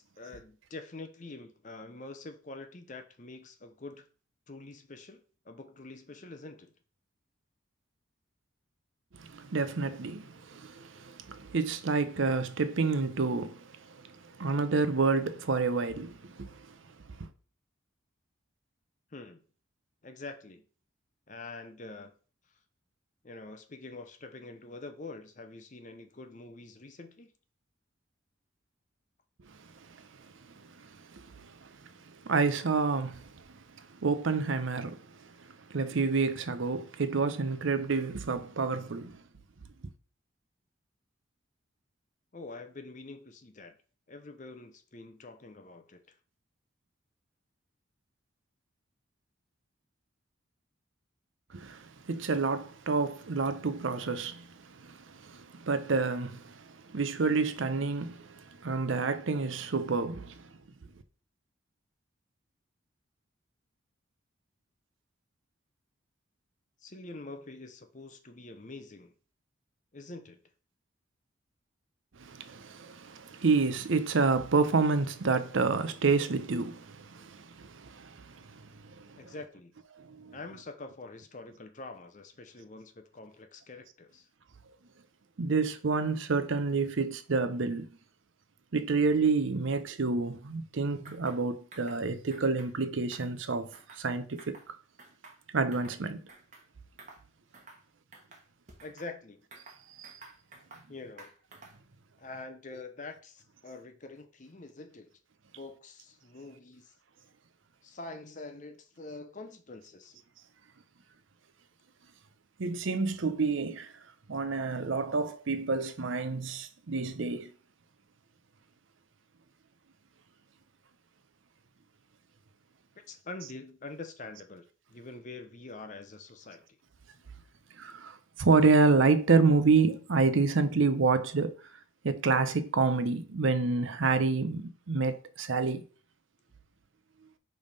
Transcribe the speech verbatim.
Uh, definitely im- uh, immersive quality that makes a good truly special, a book truly special, isn't it? Definitely. It's like uh, stepping into another world for a while. Hmm. Exactly. And uh, you know, speaking of stepping into other worlds, have you seen any good movies recently? I saw Oppenheimer a few weeks ago. It was incredibly f- powerful. Oh, I've been meaning to see that. Everyone's been talking about it. It's a lot of lot to process, but um visually stunning, and the acting is superb. Cillian Murphy is supposed to be amazing, isn't it? He is. It's a performance that uh, stays with you. Exactly. I'm a sucker for historical dramas, especially ones with complex characters. This one certainly fits the bill. It really makes you think about the ethical implications of scientific advancement. Exactly. You know, and uh, that's a recurring theme, isn't it? Books, movies, science, and its uh, consequences. It seems to be on a lot of people's minds these days. It's unde- understandable, given where we are as a society. For a lighter movie, I recently watched a classic comedy when Harry met Sally.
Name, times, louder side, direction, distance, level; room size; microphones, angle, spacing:
voice 1, 0.0-4.1 4.5-6.7 19.1-19.4 20.0-20.6 21.3-22.1 23.2-27.3 42.3-43.7 44.1-46.2 66.8-69.1 69.9-70.4 79.2-79.7 80.3-84.3 98.8-99.5 100.9-101.3 102.2-105.1 105.5-106.9 107.8-110.2 123.1-126.6, left 3 dB, 40° left, 0.7 m, -45 dB
voice 2, 9.2-16.8 29.4-29.5 30.0-30.1 30.5-31.7 32.0-39.2 51.5-60.5 72.2-79.3 80.0-80.3 85.4-87.9 88.7-94.8 95.5-96.2 100.0-100.2 112.6-113.9 114.3-117.5 127.8-131.5 132.0-135.8, right 4 dB, 70° right, 0.6 m, -29 dB
sound 1, 91.0-91.4 91.7-92.0 92.3-92.7 93.0-94.1 94.4-94.7 95.0-96.0 96.3-96.7 97.0-97.2 97.5-97.8 98.1-99.1 99.5-100.9 101.2-101.9, right 3 dB, 35° right, 1.2 m, -52 dB
5.3 x 3.4 x 5.3 m
head